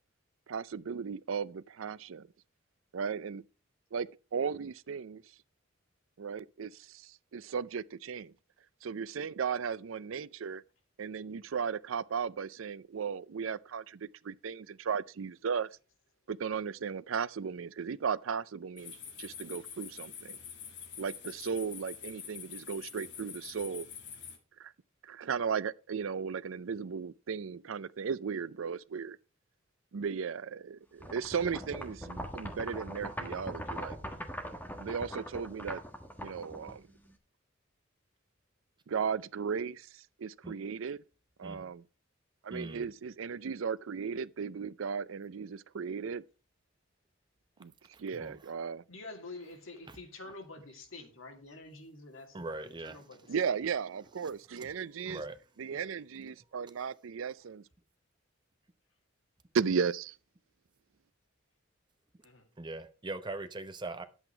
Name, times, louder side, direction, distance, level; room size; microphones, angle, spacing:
voice 1, 0.5-2.3 2.9-3.4 3.9-5.2 6.2-8.3 8.8-10.6 11.0-15.7 16.3-20.4 21.0-23.9 24.6-24.7 25.0-29.2 29.9-34.0 34.8-35.8 36.2-36.9 38.9-41.0 41.4-41.8 42.4-46.2 47.6-47.7 48.0-48.8 53.3-55.2 55.6-57.6 59.5-60.2, right 6 dB, 80° right, 0.5 m, -36 dB
sound 1, 18.8-24.4, left 8 dB, 60° left, 2.0 m, -46 dB
sound 2, 31.0-37.1, equal, 10° left, 1.4 m, -41 dB
voice 2, 42.5-42.8 48.1-48.4 49.9-50.0 52.3-53.0 54.6-54.7 55.1-55.4 62.6-64.0, right 2 dB, 20° right, 0.8 m, -41 dB
voice 3, 48.9-53.2 55.7-55.9 62.2-62.5, left 2 dB, 85° left, 2.4 m, -48 dB
10.5 x 8.1 x 4.5 m
head